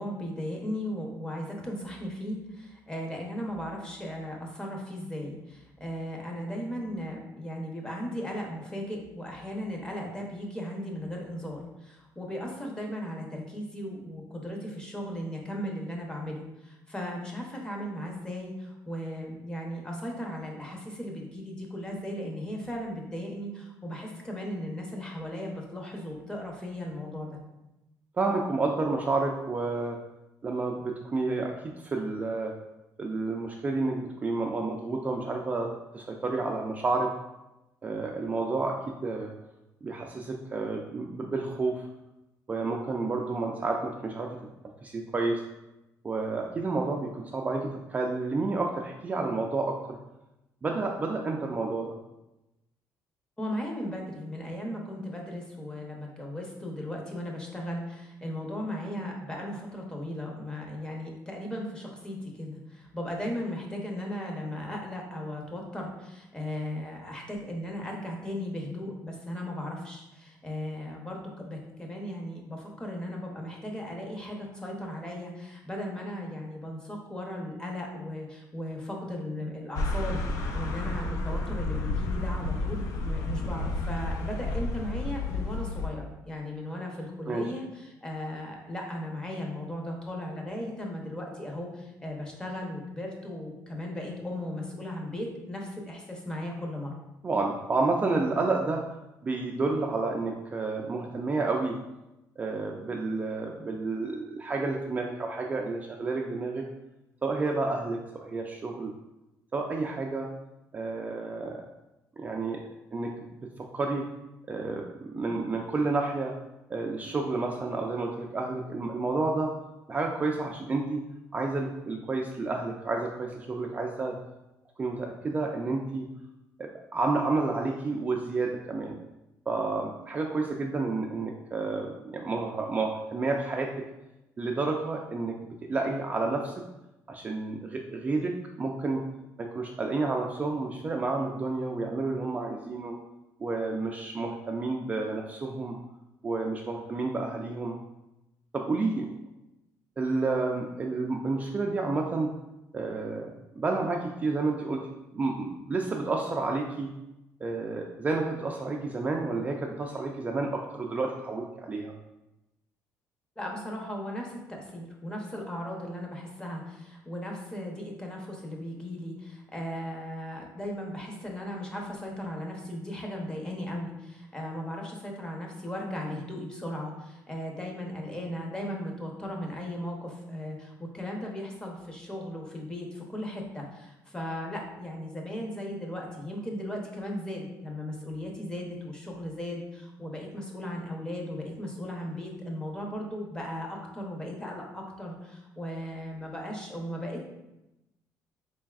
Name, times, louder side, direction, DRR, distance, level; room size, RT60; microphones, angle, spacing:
voice 1, 0.0-27.4 53.4-96.9 163.4-197.2, left 1 dB, 15° left, 0 dB, 0.7 m, -37 dB
voice 2, 28.2-30.0 30.4-32.5 33.0-37.1 37.8-39.3 39.8-41.9 42.5-44.3 44.8-45.4 46.0-50.0 50.6-51.9 87.3-87.4 97.2-98.8 99.2-101.8 102.4-106.6 107.2-108.9 109.5-110.3 110.7-111.6 112.2-112.6 112.9-113.3 113.7-114.1 114.5-116.3 116.7-119.5 119.9-124.2 124.8-126.0 126.6-128.9 129.5-133.7 134.4-136.5 137.1-139.0 139.4-142.9 143.4-145.8 146.2-147.7 148.5-149.1 150.0-152.3 152.7-154.9 155.1-156.9 157.4-161.9, right 3 dB, 25° right, 1 dB, 0.3 m, -30 dB
sound 1, 79.8-85.9, left 2 dB, 65° left, 0.4 m, -31 dB
3.8 x 3.3 x 2.3 m, 0.94 s
cardioid pair, 125°, 6 cm